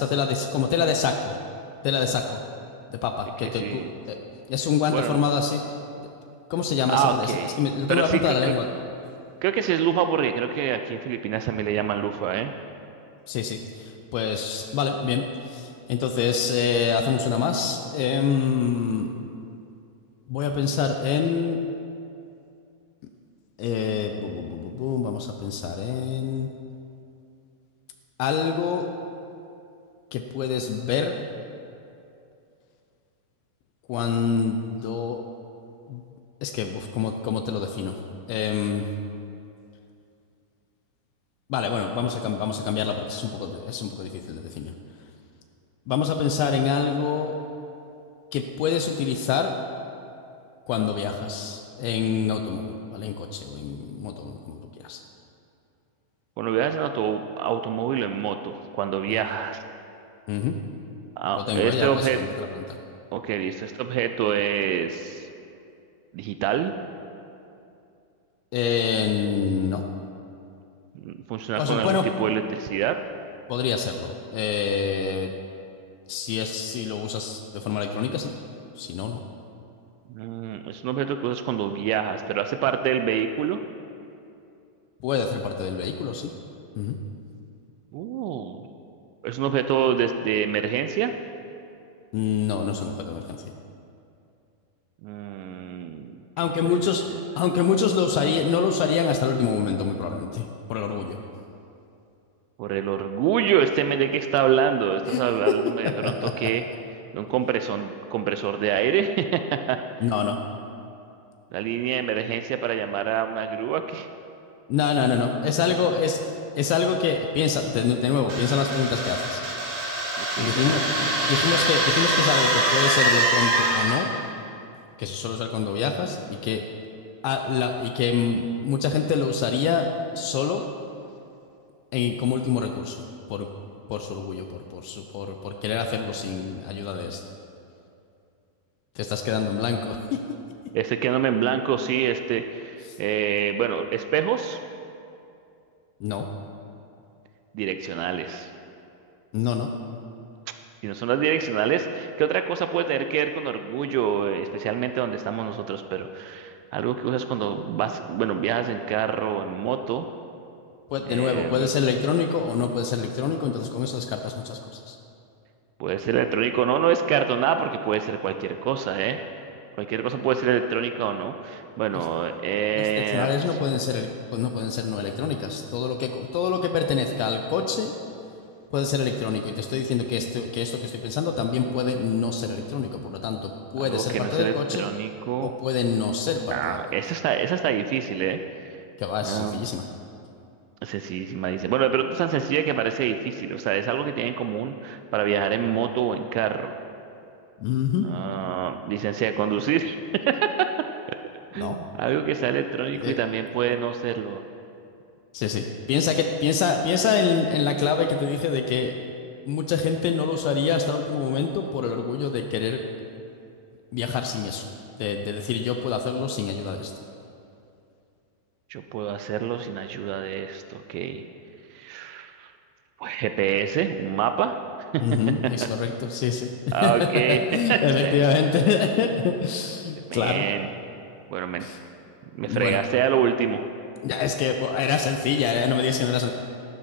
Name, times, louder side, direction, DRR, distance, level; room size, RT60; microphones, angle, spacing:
voice 1, 0.0-1.3 1.8-2.4 2.9-4.2 4.5-5.6 6.5-8.7 13.3-19.1 20.3-21.6 23.6-26.5 28.2-28.9 30.1-31.1 33.9-35.2 35.9-36.0 36.4-38.0 38.3-38.8 41.5-44.7 45.9-47.4 48.3-49.6 50.7-55.0 59.1-59.2 60.3-60.6 61.4-62.6 68.5-69.9 71.6-72.1 73.5-75.3 76.1-78.3 78.8-79.2 85.0-86.3 86.8-87.0 92.1-93.4 96.4-97.1 97.4-100.5 100.7-101.2 105.0-105.2 106.0-106.5 110.0-110.4 114.7-116.2 116.6-119.5 119.8-119.9 120.4-124.1 125.0-126.6 127.2-129.9 130.1-130.6 131.9-133.0 133.3-133.5 133.9-137.2 139.0-140.2 146.0-146.3 149.3-149.7 160.9-165.0 172.7-177.9 178.7-184.8 185.4-186.8 189.0-189.9 197.6-198.1 201.6-201.8 202.9-203.2 205.3-208.9 209.5-212.8 213.9-214.7 215.0-216.9 225.0-226.5 226.8-226.9 227.3-230.4 231.6-231.8 232.5-232.8 234.0-236.3, left 7 dB, 80° left, 5 dB, 2.7 m, -26 dB
voice 2, 3.6-3.9 4.9-5.2 6.9-7.6 7.9-8.5 9.4-12.5 56.4-59.6 61.2-62.2 63.1-65.3 66.1-66.7 71.0-73.0 80.1-83.6 87.9-88.6 89.2-91.1 95.0-96.2 96.6-96.8 102.6-106.6 107.1-109.8 111.5-114.1 120.2-121.1 140.8-144.6 147.5-148.5 150.8-160.1 161.1-161.7 165.8-169.2 169.8-173.3 183.8-185.5 186.5-188.8 189.2-189.6 190.8-196.7 198.1-200.0 200.3-200.7 201.1-201.2 201.5-204.4 218.7-221.2 221.7-222.5 223.0-224.6 224.9-225.0 225.6-225.7 226.7-227.4 227.7-228.1 230.1-230.7 231.3-231.7 232.4-233.6, right 9 dB, 90° right, 9 dB, 2.5 m, -26 dB
sound 1, 118.3-124.2, right 1 dB, 55° right, 3.8 m, -24 dB
14.5 x 12.5 x 4.3 m, 2.6 s
omnidirectional pair, 5.7 m